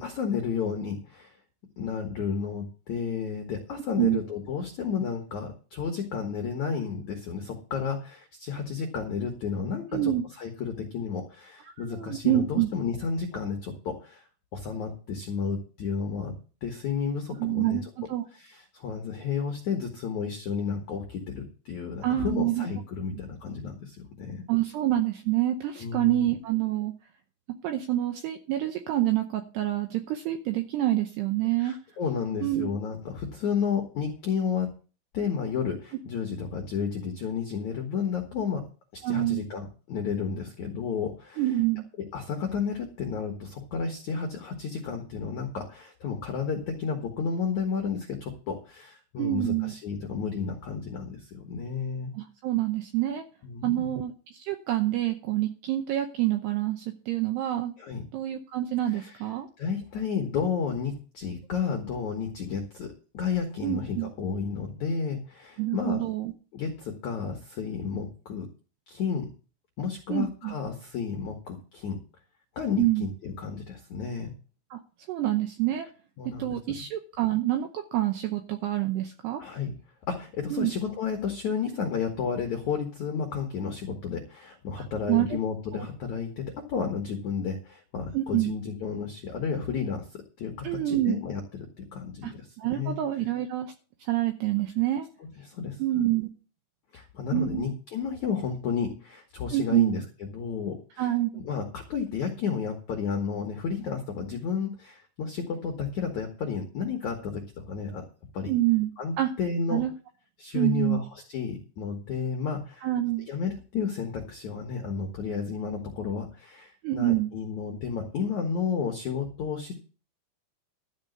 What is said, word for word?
朝寝るようになるので、で、朝寝るとどうしてもなんか長時間寝れないんですよね。そっからなな、はちじかん寝るっていうのはなんかちょっとサイクル的にも難しいの、どうしてもに、さんじかんでちょっと収まってしまうっていうのもあって、睡眠不足もね、なるちょっと、ほど。そうなんです。併用して頭痛も一緒になんか起きてるっていう、なんあか負のサイあ。クルみたいな感じなんですよね。あ、そうなんですね。うー確かに、ん。あの、やっぱりその、すい寝る時間じゃなかったら、熟睡ってできないですよね。そうなんでうん。すよ。なんか普通の日勤終わって、ま、夜うん。じゅうじとかじゅういちじ、じゅうにじに寝る分だと、ま、なな、はちじかん寝れるんですけど、うんうん。やっぱり朝方寝るってなると、そっからなな、はちはちじかんっていうのはなんか、多分体的な僕の問題もあるんですけど、ちょっと、ううん、難ん。しいというか無理な感じなんですよね。あ、そうなんですね。うーん。あの、いっしゅうかんでこう日勤と夜勤のバランスっていうのは、はい。どういう感じなんですか？大体土日か土日月が夜勤の日うんうん。が多いので、なるほまあ、ど。月火水木金、もしくはうんうん。火水木金が日うん。勤っていう感じですね。あ、そうなんですね。そうなんです。えっと、いっしゅうかん、なのかかん仕事があるんですか？はい。あ、えっと、そうです。うん。仕事は、えっと、週に、さんが雇われで、法律、ま、関係の仕事で、ま、あ、働いなるリモートでほど。働いてて、あとは、あの、自分で、まあ、個うんうん。人事業主、あるいはフリーランスっていううん形で、うん。ま、やってるっていう感じあ、ですね。なるほど、色々すさられてるんですね。そうですそうです。うん。ま、なので、うん。日勤の日はほんとに調子がいいんうん。ですけど、はい。まあ、かといって夜勤をやっぱり、あのね、フリーランスとか自分の仕事だけだとやっぱり何かあった時とかね、あ、やっぱりうん。安あ、定のなるほ収入はうん。欲しいので、ま、はい。辞めるっていう選択肢はね、あの、とりあえず今のところはなうんうん。いので、ま、今の仕事をし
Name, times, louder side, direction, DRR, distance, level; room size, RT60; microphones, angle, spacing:
voice 1, 0.0-1.3 1.8-14.2 14.5-16.3 16.6-17.8 18.4-24.4 25.8-26.3 31.6-34.7 35.1-38.6 38.9-41.4 42.1-52.1 53.4-53.9 57.8-58.0 58.9-59.2 59.6-66.0 66.5-68.5 68.9-69.3 69.8-72.0 72.5-74.3 76.2-76.6 79.4-79.7 80.1-92.9 95.2-95.8 96.9-100.0 100.3-101.1 101.4-108.0 108.3-108.5 109.0-109.8 110.4-112.9 113.3-119.8, left 6 dB, 75° left, 3 dB, 1.7 m, -32 dB
voice 2, 9.9-10.2 11.8-12.7 17.4-18.2 22.0-22.7 24.5-26.9 27.6-31.8 32.4-32.7 39.0-39.4 41.4-41.8 49.2-49.7 52.2-53.2 53.6-57.7 58.1-59.5 63.6-64.1 65.6-66.3 70.1-70.5 72.8-73.1 74.7-74.8 75.1-75.9 76.3-79.4 80.5-80.7 85.1-85.4 85.7-85.9 88.1-88.5 90.6-91.2 92.2-93.7 94.0-95.1 95.8-96.3 97.3-97.7 99.5-100.0 101.0-101.3 108.5-108.9 109.2-109.3 109.7-109.9 110.5-111.0 112.8-113.3 116.8-117.3, right 14 dB, 80° right, 6 dB, 2.4 m, -27 dB
13.0 x 4.9 x 8.0 m, 0.36 s
omnidirectional pair, 5.8 m